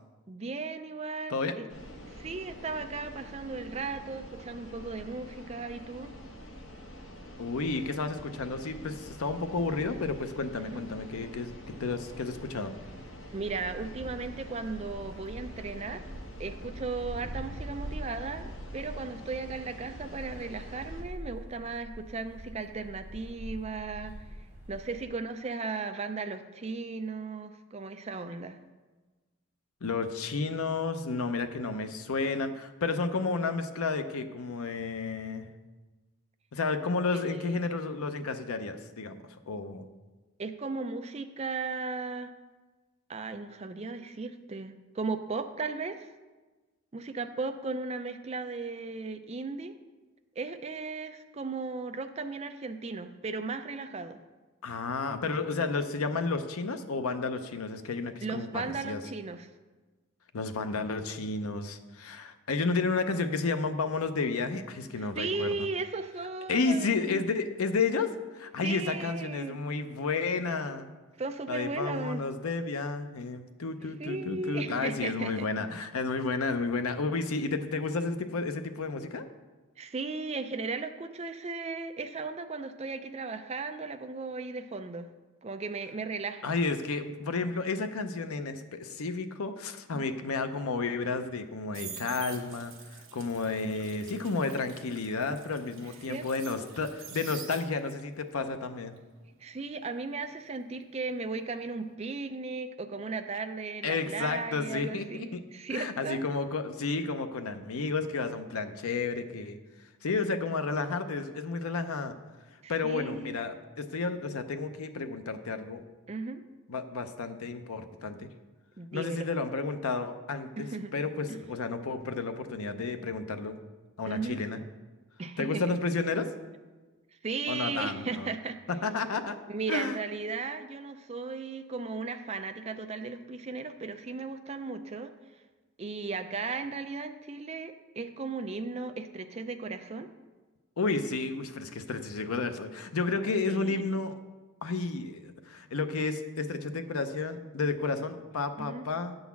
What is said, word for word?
Bien, igual. ¿Todo bien? Es- sí, estaba acá pasando el rato, escuchando un poco de música. ¿Y tú? Uy, ¿qué estabas escuchando? Sí, pues estaba un poco aburrido, pero pues cuéntame, cuéntame, ¿qué, qué, qué te has, qué has escuchado? Mira, últimamente cuando voy a entrenar, escucho harta música motivada, pero cuando estoy acá en la casa para relajarme, me gusta más escuchar música alternativa. No sé si conoces a banda Los Chinos, como esa onda. Los chinos, no, mira que no me suenan, pero son como una mezcla de qué, como de... O sea, ¿cómo los, en qué Eh, géneros los encasillarías, digamos? O... es como música, ay, no sabría decirte, como pop tal vez. Música pop con una mezcla de indie. Es, es como rock también argentino, pero más relajado. Ah, pero, o sea, ¿los, se llaman los chinos o banda los chinos? Es que hay una que es como Los vándalos parecida. chinos. Los bandas los chinos. Ellos no tienen una canción que se llama Vámonos de viaje. Ay, es que no Sí, recuerdo. esos ¡Ey, sí! son. ¿Es de, es de ellos? Ay, esa canción es Sí, muy buena. son La súper de buenos. vámonos de viaje. Tu, tu, tu, tu, tu. Ay, sí, es muy Sí. buena. Es muy buena, es muy buena. Uy, sí. ¿Y te, te gusta ese tipo, ese tipo de música? Sí, en general escucho ese, esa onda cuando estoy aquí trabajando, la pongo ahí de fondo, como que me, me Ay, relaja. es que, por ejemplo, esa canción en específico, a mí me da como vibras de como de calma, como de, sí, como de tranquilidad, pero al mismo tiempo de, ¿Cierto? nostal- de nostalgia. No sé si te pasa también. Sí, a mí me hace sentir que me voy camino a un picnic o como una tarde en la Exacto, playa, algo así, sí. ¿cierto? Así como con, sí, como con amigos, que vas a un plan chévere, que sí, o sea, como a relajarte, es, es muy relajada. Pero bueno, Sí. mira, estoy, al- o sea, tengo que preguntarte algo Ujú. ba- bastante importante. No sé si Dímelo. te lo han preguntado antes, pero pues, o sea, no puedo perder la oportunidad de preguntarlo a una Ujú. chilena. ¿Te gustan los prisioneros o no Sí. tanto? Mira, en realidad yo no soy como una fanática total de los prisioneros, pero sí me gustan mucho. Y acá en realidad en Chile es como un himno, Estrechez de Corazón. Uy, sí, uy, pero es que Estrechez de Corazón. Yo creo que es un Sí. himno. Ay, lo que es Estrechez de Corazón, de corazón, pa, pa, Ujú. pa.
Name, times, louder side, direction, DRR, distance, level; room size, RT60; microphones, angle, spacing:
voice 1, 0.3-1.7 2.1-6.1 10.6-10.9 13.3-16.0 16.4-24.1 24.7-28.6 37.1-37.6 40.4-42.3 43.1-46.1 46.9-49.7 50.4-54.2 58.2-59.5 65.0-67.3 68.6-69.6 71.2-72.3 74.0-75.5 79.8-85.1 85.4-86.5 89.9-90.2 96.1-96.7 99.4-106.3 112.6-113.4 116.1-116.4 118.8-119.3 120.6-120.9 121.3-121.4 124.1-124.4 125.2-125.6 127.2-128.6 129.5-135.1 135.8-140.1 143.5-143.8 148.6-148.9, right 4 dB, 30° right, 8 dB, 0.4 m, -36 dB
sound 1, 1.7-21.0, equal, 65° left, 1.3 m, -47 dB
voice 2, 7.4-12.7 29.8-35.5 36.5-39.2 39.5-39.9 54.6-59.0 60.3-65.6 66.5-70.9 71.5-79.3 86.4-99.0 103.8-105.4 105.7-109.6 110.0-112.2 112.7-115.8 116.7-118.3 118.9-123.6 124.0-124.6 125.4-126.3 127.5-128.3 128.8-129.4 129.7-130.0 140.8-144.1 144.6-149.2, left 4 dB, 90° left, 9 dB, 0.6 m, -32 dB
sound 2, 9.0-25.1, equal, 10° right, 2.1 m, -45 dB
sound 3, 91.3-98.1 98.4-101.3 101.6-101.9, right 7 dB, 60° right, 1.2 m, -47 dB
9.4 x 4.0 x 7.1 m, 1.2 s
head